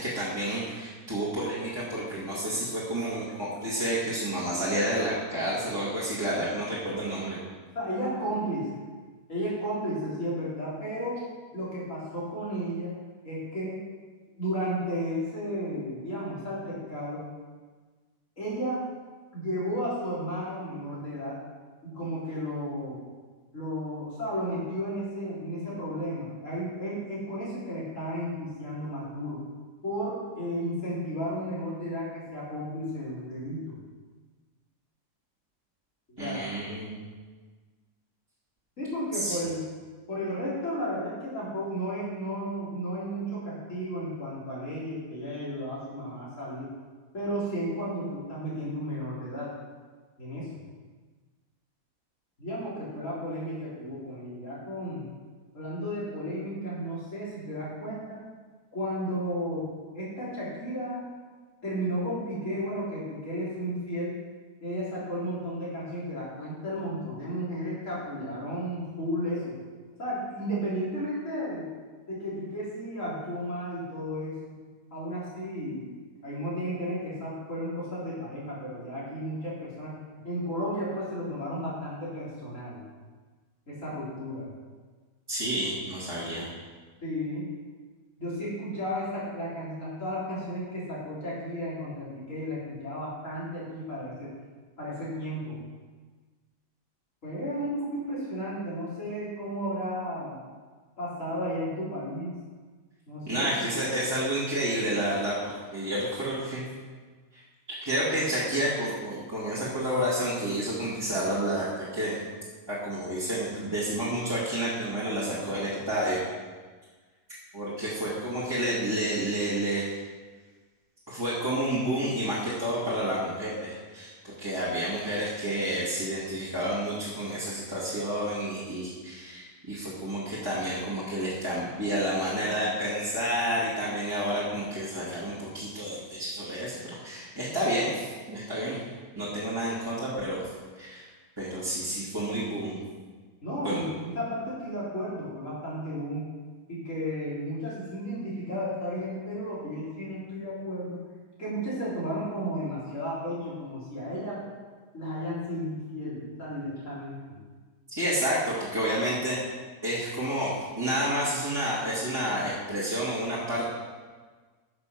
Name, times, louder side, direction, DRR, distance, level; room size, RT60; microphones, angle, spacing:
voice 1, 0.0-7.4 36.2-37.0 39.1-39.4 85.3-86.4 103.3-106.6 107.3-107.4 107.8-112.2 112.7-116.2 117.5-119.9 121.1-138.8 139.2-141.1 141.4-142.8 143.6-143.8 157.9-159.4 159.8-163.7, right 1 dB, 15° right, -10 dB, 2.3 m, -30 dB
voice 2, 7.7-8.8 9.3-11.2 11.5-12.9 13.2-13.8 14.4-17.2 18.4-18.8 19.3-21.4 21.8-23.0 23.5-29.4 29.8-33.8 36.2-36.4 38.8-39.6 40.1-46.7 47.1-49.5 50.2-50.5 52.4-55.1 55.5-58.2 58.7-59.7 59.9-61.0 61.6-64.1 64.6-69.6 70.0-71.7 72.1-74.5 74.9-75.9 76.2-80.0 80.2-82.8 83.7-84.5 87.0-87.5 88.2-94.3 94.8-95.6 97.2-100.4 101.0-102.3 103.1-103.7 143.4-146.3 146.7-151.0 151.4-154.4 154.9-157.4, equal, 50° left, -8 dB, 4.3 m, -33 dB
10.0 x 6.7 x 6.0 m, 1.4 s
omnidirectional pair, 1.7 m